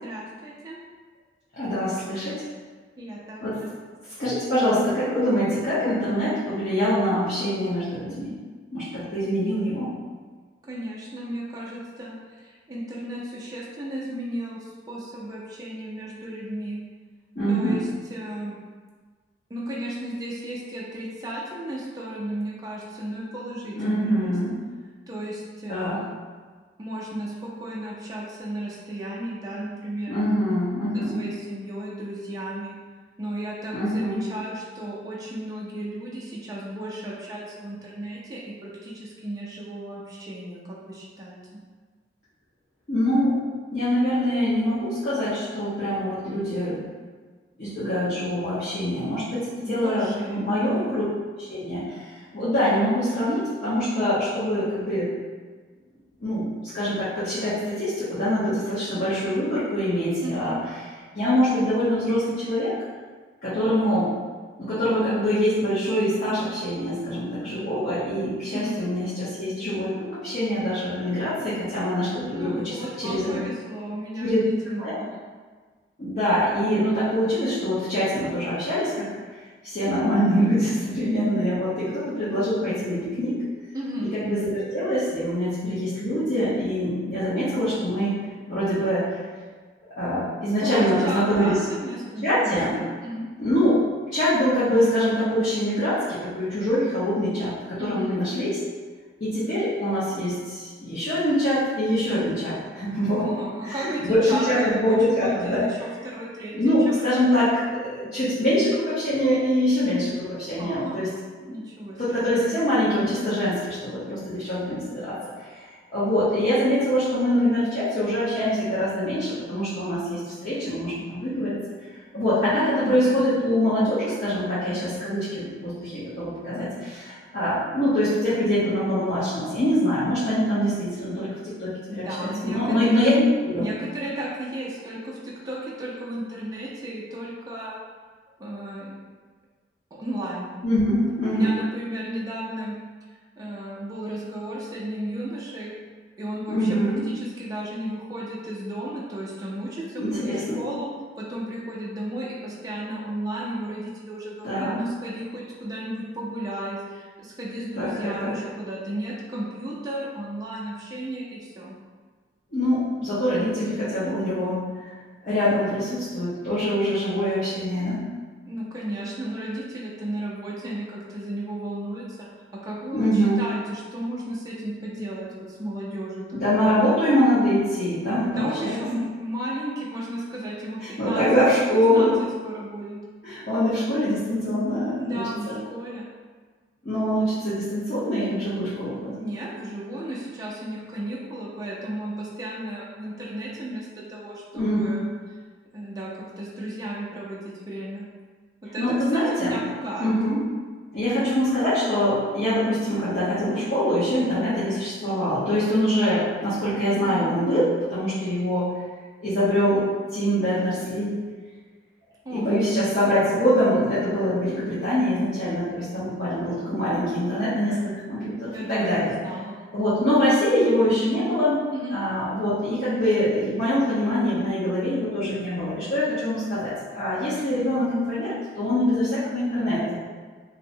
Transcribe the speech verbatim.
Здравствуйте. Рада вас слышать. Я Вот также. скажите, пожалуйста, как вы думаете, как интернет повлиял на общение между людьми? Может, как-то изменил его? Конечно, мне кажется, интернет существенно изменил способы общения между людьми. То Мгм. есть, э, ну, конечно, здесь есть и отрицательные стороны, мне кажется, но и положительные есть. Мгм. То есть, э, Так. можно спокойно общаться на расстоянии, да, например, Мгм. со Мгм. своей семьей, друзьями. Но я так Мгм. замечаю, что очень многие люди сейчас больше общаются в интернете и практически нет живого общения. Как вы считаете? Ну, я, наверное, не могу сказать, что прямо вот люди избегают живого общения. Может быть, это дело в Больше моем круге общения. Вот да, не могу сравнить, потому что, чтобы как бы ну, скажем так, подсчитать статистику, да, надо достаточно большую выборку иметь. А Мгм. я, может быть, довольно взрослый человек, которому у которого как бы есть большой стаж общения, скажем так, живого. И, к счастью, у Мгм. меня сейчас есть живой круг общения даже в эмиграции, хотя мы нашли друг друга чес Вот, вам через ин повезло, у меня через дети интернет. могут. Да, и, ну, так получилось, что вот в чате мы тоже общались, как все нормальные люди современные, вот, и кто-то предложил пойти на пикник. И Мгм. как бы завертелось, и у меня теперь есть люди, и я заметила, что мы вроде бы, а, изначально познакомились в Дружнообразно, чате. интересно. Мгм. Ну, чат был как бы, скажем так, общеэмигрантский, такой чужой холодный чат, в котором мы Мгм. нашлись. И теперь у нас есть еще один чат и еще один чат. Вот. Ого, а как эти Больше чаты чатов, больше чатов, участвуете? да. Еще второй, третий Ну, чат? скажем так, э, чуть меньше круг общения и еще меньше круг общения. То А, есть ничего тот, себе. который совсем маленький, он чисто женский, чтобы просто девчонками собираться. Вот. И я заметила, что мы, например, в чате уже общаемся гораздо меньше, потому что у нас есть встречи, мы можем там выговориться. Вот. А как это происходит у молодежи, скажем так, я сейчас кавычки в воздухе готова показать. А, ну, то есть у тех людей, кто намного младше нас, я не знаю, может, они там действительно только в "ТикТоке" теперь Да, общаются, но но но я некоторые не верю. некоторые так и есть. Только в "ТикТоке", только в интернете и только, э, онлайн. Мгм, У меня, мгм. например, недавно, э, был разговор с одним юношей, и он вообще Мгм. практически даже не выходит из дома. То есть он учится, ходит в Интересно. школу, потом приходит домой и постоянно онлайн. Ему родители уже говорят: "Ну, Так, сходи хоть куда-нибудь погулять, сходи с так так друзьями так. еще куда-то". Нет, компьютер, онлайн-общение и все. Ну, зато родители хотя бы у него рядом присутствуют. Тоже уже живое общение, да? Ну, конечно, но родители-то на работе, они как-то за него волнуются. А как вы вот Мгм. считаете, что можно с этим поделать, вот с молодежью Да на такой? работу ему надо идти, и там и Да он еще пообщается. маленький, можно сказать, ему Ну, тогда в школу. пятнадцать-шестнадцать скоро будет. Он и в школе дистанционно Да, он в учится. школе. Но он учится дистанционно или в живую школу ходит? Нет, вживую, но сейчас у них каникулы, поэтому он постоянно в интернете вместо того, чтобы, Мгм. э, да, как-то с друзьями проводить время. Вот Ну, это, вы кстати, знаете. меня пугает. Мгм. Я хочу вам сказать, что я, допустим, когда ходила в школу, еще интернета не существовало. То есть он уже, насколько я знаю, он был, потому что его изобрел Тим Бернерс-Ли. И О, боюсь сейчас соврать с годом. Это было в Великобритании изначально, то есть там буквально был такой маленький интернет на несколько компьютеров и так этого я не далее. знала. Вот. Но в России его еще не было. Мгм. А, вот. И как бы и в моем понимании, в моей голове его тоже не было. И что я хочу вам сказать. А, если ребенок интроверт, то он и безо всякого интернета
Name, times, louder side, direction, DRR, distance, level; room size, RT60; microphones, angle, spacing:
voice 1, 0.0-0.8 3.0-3.4 10.7-16.8 17.5-17.8 18.1-18.5 19.5-24.3 25.1-26.0 26.8-30.2 30.9-32.7 33.2-41.6 49.6-50.9 60.2-60.6 68.5-68.8 72.3-75.2 83.7-84.2 90.6-93.3 97.8-98.1 103.2-106.6 106.8-107.3 110.6-111.0 111.5-112.0 122.5-123.2 131.9-133.0 133.6-137.8 138.4-138.9 140.0-140.5 141.2-142.7 143.4-145.7 146.2-150.9 151.2-161.7 168.5-172.3 172.6-176.7 178.3-181.2 181.9-182.1 182.4-183.0 185.0-186.0 189.2-195.1 195.7-196.1 196.4-197.4 197.7-198.1 198.6-198.8 199.1-200.1 207.0-207.3 212.2-212.8 218.5-219.5 221.7-222.0, right 1 dB, 20° right, -6 dB, 0.4 m, -34 dB
voice 2, 1.6-2.4 3.4-3.6 4.2-8.3 8.7-9.9 17.4-17.8 23.8-24.6 25.7-26.0 30.1-31.2 33.7-34.2 42.9-43.3 43.7-46.8 47.6-51.0 51.4-52.0 52.3-55.1 56.2-56.5 56.7-60.5 61.1-62.7 63.4-64.1 64.6-73.3 74.2-74.4 74.8-74.9 76.0-79.1 79.6-83.4 84.1-88.2 88.5-89.0 90.0-91.6 92.2-92.7 93.4-93.8 94.1-98.6 99.2-103.3 103.6-105.6 106.5-111.1 111.4-111.5 112.0-115.2 115.5-115.6 115.9-121.6 122.1-133.7 140.6-141.5 146.5-147.0 150.0-150.6 154.4-154.8 157.8-158.3 162.5-164.6 165.2-168.0 172.9-173.5 174.9-175.0 176.3-179.0 180.8-182.1 183.2-185.6 186.8-189.2 194.5-195.0 198.8-199.6 200.0-200.4 200.9-208.7 209.2-209.9 210.1-211.1 212.3-219.2 219.7-221.6 221.9-230.0, equal, 45° left, -12 dB, 0.7 m, -24 dB
2.6 x 2.0 x 2.6 m, 1.5 s
head